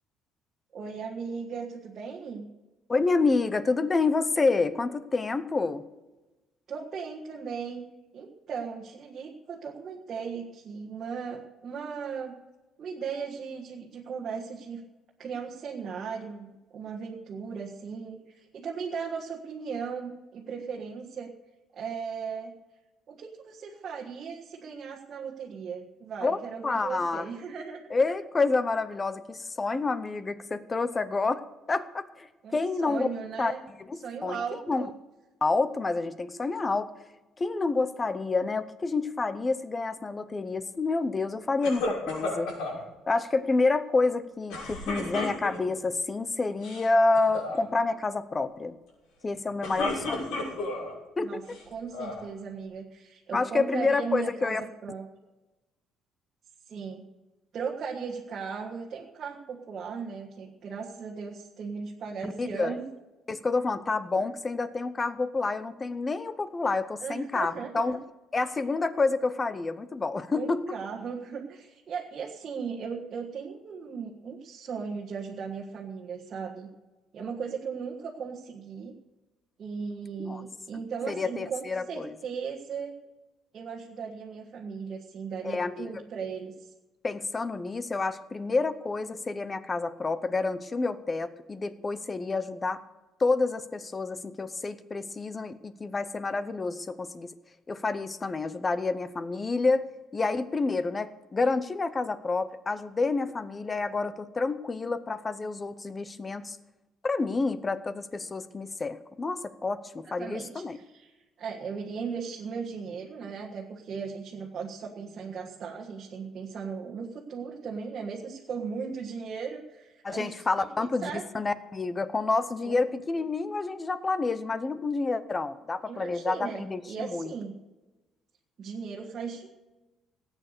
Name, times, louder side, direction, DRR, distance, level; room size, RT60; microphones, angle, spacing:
voice 1, 0.7-2.4 6.7-7.8 8.1-12.3 12.8-14.8 15.2-21.3 21.7-22.5 23.1-27.9 32.4-33.6 34.0-34.9 51.2-51.4 51.7-54.5 54.8-55.0 56.7-57.0 57.5-62.9 64.2-64.3 67.0-68.0 70.3-76.7 77.1-78.9 79.6-81.6 81.9-82.9 83.5-86.7 110.2-121.2 122.6-122.8 125.9-127.5 128.6-129.5, right 6 dB, 35° right, -2 dB, 1.7 m, -37 dB
voice 2, 2.9-5.8 26.2-26.4 26.6-27.3 27.9-33.1 33.4-33.5 33.9-34.9 35.4-36.9 37.4-42.5 43.1-48.8 49.2-50.4 51.2-51.6 53.3-54.6 62.4-62.8 63.3-68.0 68.3-70.8 80.2-80.4 81.1-82.2 85.4-86.0 87.0-92.8 93.2-97.3 97.7-99.9 100.1-106.6 107.0-110.8 120.0-127.3, left 3 dB, 20° left, 14 dB, 0.7 m, -28 dB
sound 1, 41.6-42.8 44.5-45.8 46.5-46.9 47.1-47.6 49.4-50.9 51.5-52.2, left 2 dB, 80° left, 6.3 m, -33 dB
18.0 x 8.9 x 6.7 m, 1.1 s
cardioid pair, 165°, 0 cm